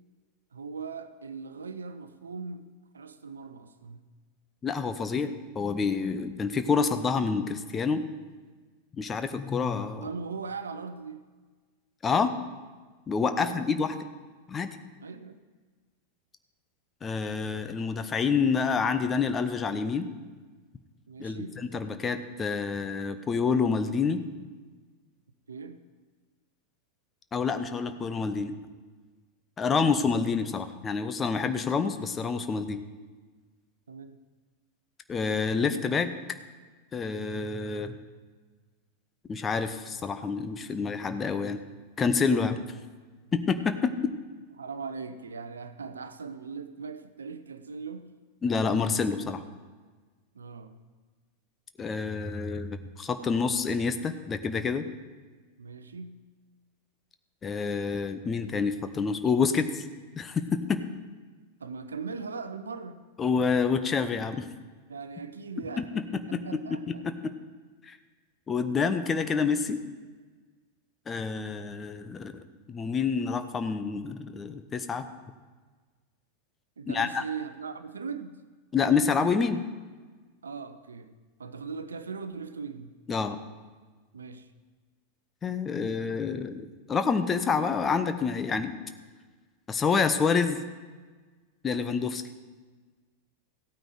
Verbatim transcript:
هو اللي غير مفهوم حراسة المرمى اصلا. لا هو فظيع، هو بي... كان في كرة صدها من كريستيانو، مش عارف الكرة. وقال له وهو قاعد على الارض دي. اه بوقفها بإيد واحدة عادي. ايوه. آه المدافعين بقى عندي دانيال ألفيج على اليمين، ماشي. السنتر باكات آه بويول ومالديني. اوكي. او لا مش هقول لك بويول ومالديني، راموس ومالديني بصراحة. يعني بص انا ما بحبش راموس، بس راموس ومالديني. تمام. آه ليفت باك آه مش عارف الصراحة، مش في دماغي حد قوي يعني. كانسيلو يعني. حرام عليك يعني ده احسن ليفت باك في التاريخ كانسيلو. لا لا مارسيلو بصراحة. اه. آه خط النص انيستا ده كده كده. ماشي. آه مين تاني في خط النص؟ وبوسكيتس. طب ما نكملها بقى بالمرة. و- وتشافي يا عم. يعني اكيد يعني. وقدام كده كده ميسي. آه ومين رقم آه، تسعة؟ انت يعني ميسي هتلعبه فيرود؟ لا ميسي هيلعبوا يمين. اه اوكي. فانت فاضل لك كده فيرود وليفت وينج. اه. ماشي. آه، رقم تسعة بقى عندك يعني، بس هو يا سواريز يا ليفاندوفسكي.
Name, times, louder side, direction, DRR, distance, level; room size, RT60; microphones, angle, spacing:
voice 1, 0.5-4.0 10.0-11.2 13.3-13.7 15.0-15.4 21.1-21.7 25.5-25.8 33.9-34.2 44.6-48.2 50.3-50.8 55.6-56.2 61.6-63.1 64.9-67.1 76.8-78.4 80.4-81.1 81.4-82.9 84.1-84.5, right 5 dB, 70° right, 11 dB, 0.7 m, -39 dB
voice 2, 4.6-5.3 5.5-8.0 9.0-10.1 12.0-12.3 13.1-13.9 14.5-14.8 17.0-20.1 21.2-24.2 27.3-28.5 29.6-32.8 35.1-36.1 36.9-38.0 39.3-41.6 42.0-42.6 43.3-43.9 48.4-49.4 51.8-54.8 57.4-59.8 60.2-60.8 63.2-64.5 66.3-66.4 66.9-67.3 67.9-68.0 68.5-69.8 71.1-72.4 72.7-75.0 76.9-77.2 78.7-79.6 83.1-83.4 85.4-88.7 89.7-90.6 91.6-92.2, left 5 dB, 20° left, 9 dB, 0.8 m, -28 dB
15.0 x 9.0 x 4.9 m, 1.4 s
figure-of-eight pair, 90°, 0 cm